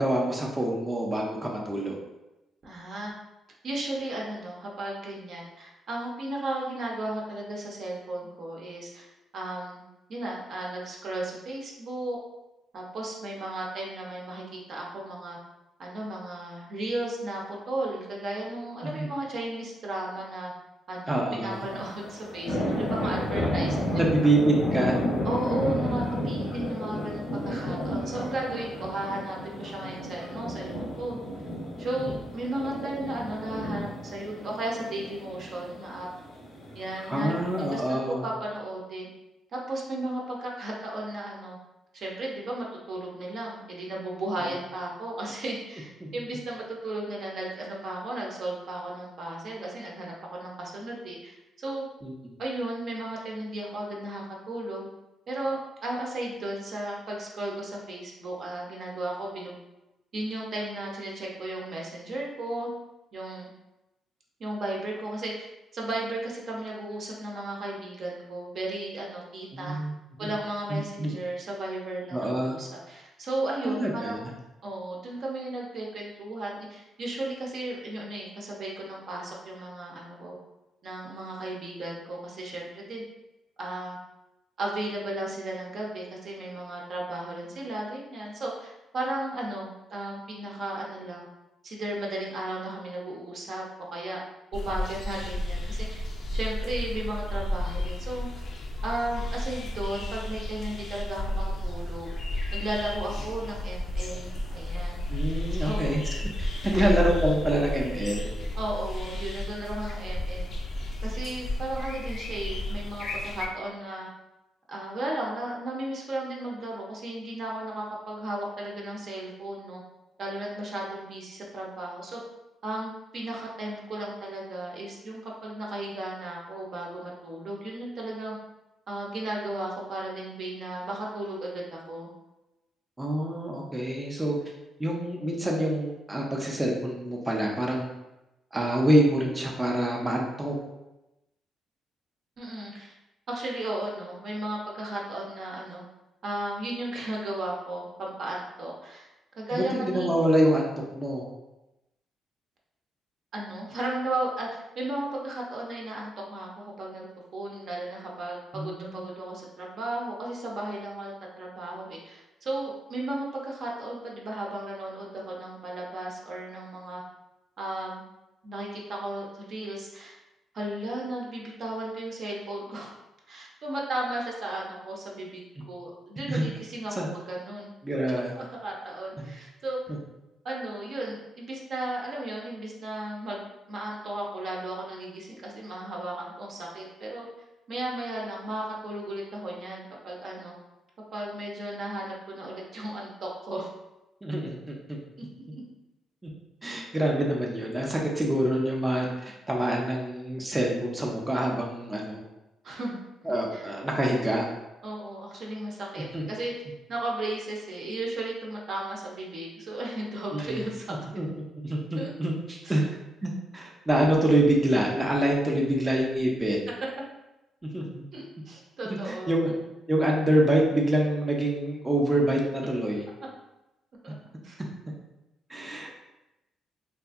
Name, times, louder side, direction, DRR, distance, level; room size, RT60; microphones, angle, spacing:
voice 1, 0.0-2.0 18.9-19.1 21.1-21.7 23.9-25.0 32.0-32.1 37.1-38.3 46.0-46.1 52.0-52.1 69.5-69.9 70.2-70.3 70.7-71.1 72.1-72.6 73.6-74.3 105.1-106.0 106.4-108.3 133.0-134.4 134.8-137.9 138.5-140.6 149.5-151.2 158.5-159.0 176.3-176.4 177.0-177.1 177.8-178.4 179.9-180.0 194.2-195.0 196.2-196.3 196.6-202.2 203.2-204.4 206.1-206.2 210.3-210.6 211.2-211.3 211.6-212.8 213.2-216.6 217.6-218.0 218.8-219.5 219.9-223.0 225.5-226.0, right 1 dB, 15° right, -2 dB, 0.5 m, -26 dB
voice 2, 2.6-3.1 3.6-9.1 9.3-9.8 10.1-12.2 12.7-15.4 15.8-20.5 20.9-24.0 25.2-31.2 31.8-36.1 36.7-37.3 37.7-39.1 39.5-41.6 41.9-51.8 52.4-54.9 55.3-59.6 60.1-62.7 63.1-63.5 64.4-65.5 65.7-69.8 70.2-74.2 74.6-80.4 80.8-83.0 83.6-84.0 84.6-91.3 91.6-93.6 93.9-94.2 94.5-96.0 96.3-98.3 98.8-102.1 102.5-105.0 105.5-105.9 106.7-106.9 108.6-110.5 111.0-114.1 114.7-119.8 120.2-122.2 122.6-128.4 128.9-132.1 142.4-142.9 143.3-145.8 146.2-149.0 149.4-150.1 153.3-157.1 157.3-167.0 167.6-168.0 168.4-170.2 170.5-172.9 173.3-175.4 175.7-176.9 177.3-177.7 178.4-179.8 180.4-187.3 187.7-190.5 191.1-193.7 195.5-195.6 202.6-203.6 204.8-206.5 206.9-211.2 212.0-212.1 212.6-212.9 218.1-219.3 224.0-224.1 224.4-224.6, right 1 dB, 60° right, -2 dB, 0.6 m, -35 dB
sound 1, 21.5-37.9, equal, 80° left, 0.8 m, -32 dB
sound 2, 94.5-113.5, left 1 dB, 55° left, 0.4 m, -32 dB
2.7 x 2.5 x 2.4 m, 0.97 s
cardioid pair, 90°, 0 cm